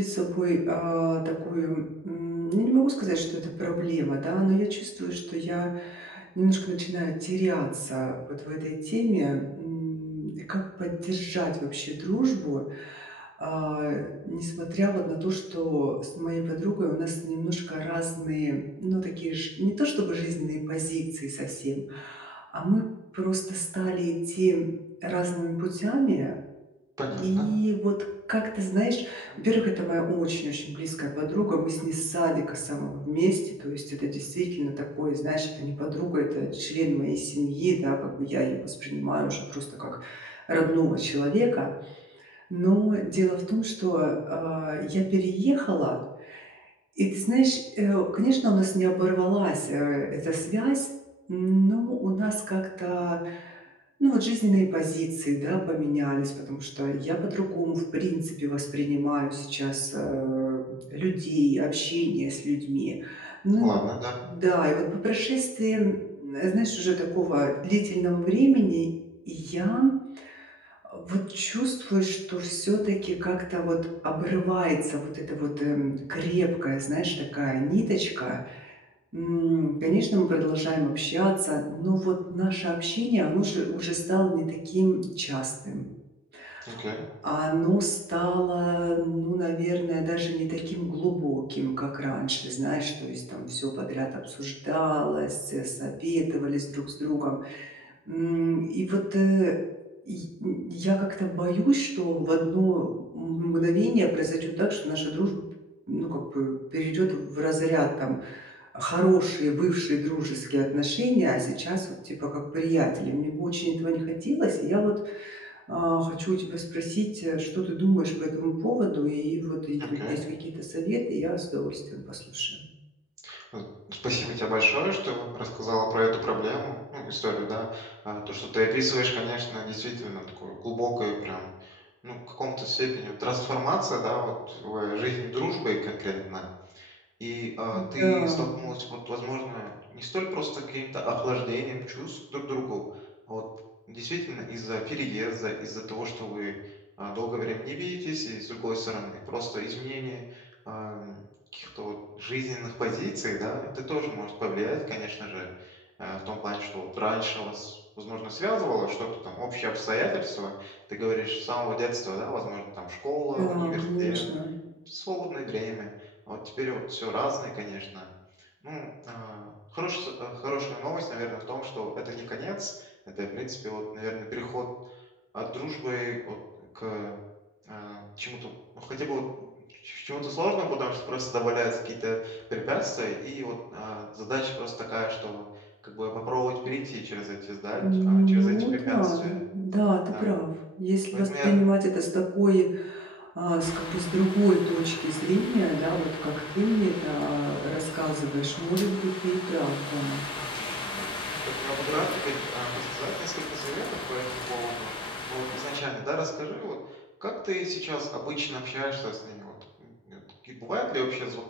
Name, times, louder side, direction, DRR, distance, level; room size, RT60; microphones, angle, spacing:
voice 1, 0.0-22.8 23.1-24.7 25.0-26.3 27.2-28.0 28.3-41.7 42.2-46.0 46.2-46.6 47.0-50.9 51.3-53.6 54.0-63.8 64.2-68.9 69.3-70.5 70.9-78.8 79.1-85.9 86.3-86.6 87.2-99.6 100.1-105.4 105.9-119.8 120.1-120.2 120.6-122.7 137.7-138.6 163.4-164.5 187.8-200.3, right 1 dB, 45° right, -2 dB, 1.8 m, -27 dB
voice 2, 27.0-27.5 63.6-64.2 86.6-87.1 119.8-120.2 123.2-123.6 123.9-136.5 136.7-143.4 143.9-151.2 151.5-164.2 164.9-168.1 168.4-175.1 175.3-176.4 176.7-177.2 177.7-178.5 178.7-179.5 179.8-188.5 188.8-189.4 190.1-190.2 191.1-191.5 196.5-196.6 200.5-209.5 209.8-211.4, equal, 15° right, -3 dB, 2.0 m, -32 dB
sound 1, 193.6-205.8, left 3 dB, 20° left, 0.6 m, -36 dB
14.5 x 5.3 x 2.5 m, 1.0 s
head